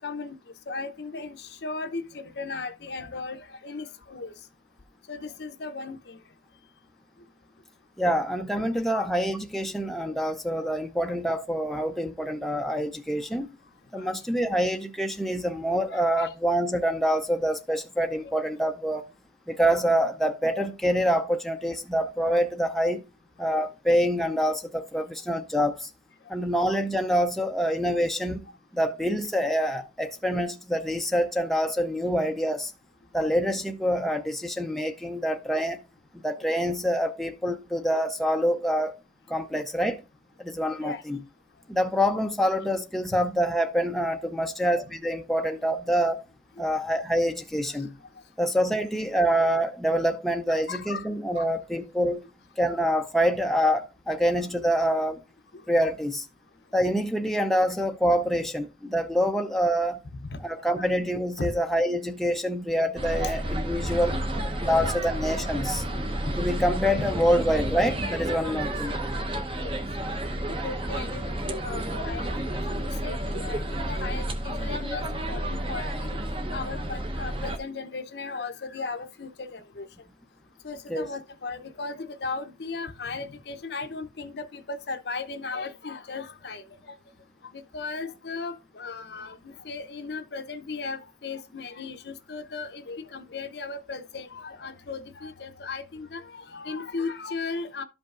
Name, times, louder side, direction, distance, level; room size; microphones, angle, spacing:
voice 1, 0.0-0.4 0.7-4.3 5.1-6.2 8.9-9.1 14.0-14.1 15.9-16.3 18.2-18.3 40.8-41.0 47.7-47.8 50.5-51.1 51.4-51.5 60.1-60.4 60.8-60.9 61.4-61.5 63.2-63.4 63.9-64.0 64.6-64.8 65.2-65.3 66.3-66.4 67.0-67.1 69.6-69.9 70.5-76.1 76.5-79.9 80.6-86.9 87.4-97.8, left 4 dB, 60° left, 0.7 m, -36 dB
voice 2, 8.0-13.5 13.9-19.0 19.5-23.0 23.4-25.9 26.3-28.4 28.7-32.7 33.1-35.8 36.2-39.0 39.3-40.0 40.4-41.2 41.7-46.2 46.6-47.9 48.4-52.2 52.6-55.2 55.7-56.3 56.7-60.0 60.4-64.2 64.6-65.8 66.4-69.0 80.9-81.1, equal, ahead, 0.5 m, -26 dB
sound 1, 63.0-77.6, right 1 dB, 30° right, 0.8 m, -31 dB
12.5 x 5.4 x 2.4 m
head